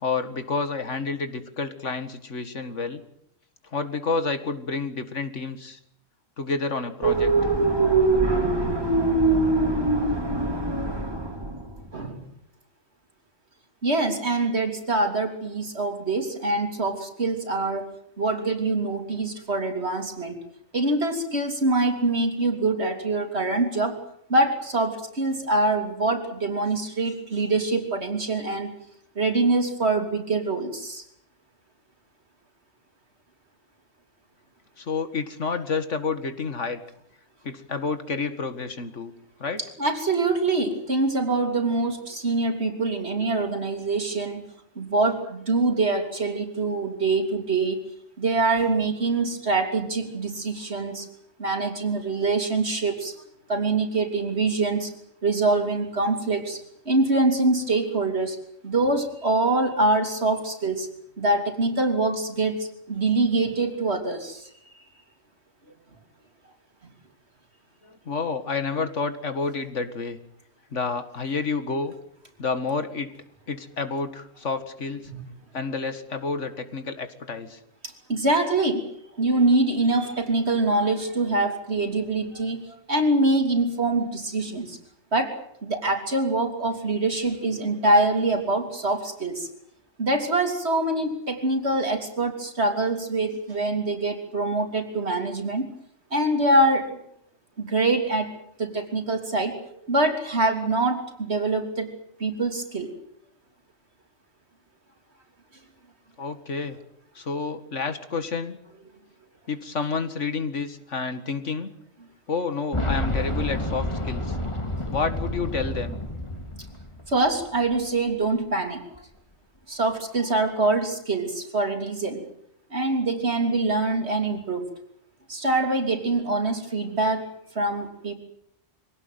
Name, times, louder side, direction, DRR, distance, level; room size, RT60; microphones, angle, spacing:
voice 1, 0.0-3.0 3.7-5.8 6.4-7.3 34.8-36.8 37.4-39.1 39.4-39.6 67.8-70.2 70.7-71.9 72.4-73.1 73.5-75.1 75.5-77.6 106.2-106.8 107.2-108.6 109.5-111.7 112.3-114.4 114.9-116.0, left 4 dB, 75° left, 10 dB, 2.2 m, -29 dB
sound 1, 7.0-11.9, right 3 dB, 20° right, 2.7 m, -22 dB
voice 2, 13.8-17.9 18.2-20.4 20.7-24.0 24.3-28.7 29.2-31.0 39.6-44.4 44.8-47.8 48.2-51.1 51.4-53.2 53.5-54.9 55.2-56.6 56.9-58.4 58.6-60.9 61.2-64.5 75.1-75.2 77.8-78.8 79.2-84.8 85.1-85.4 85.6-89.5 90.0-95.7 96.1-97.0 97.6-98.3 98.6-101.9 102.2-102.9 117.1-119.1 119.7-122.3 122.7-124.6 125.3-127.3 127.6-128.1, right 2 dB, 60° right, 5 dB, 3.5 m, -24 dB
Boom, 112.7-117.5 117.7-117.8 118.9-119.0, left 1 dB, 25° left, 2.4 m, -29 dB
24.0 x 18.0 x 9.2 m, 0.72 s
omnidirectional pair, 1.2 m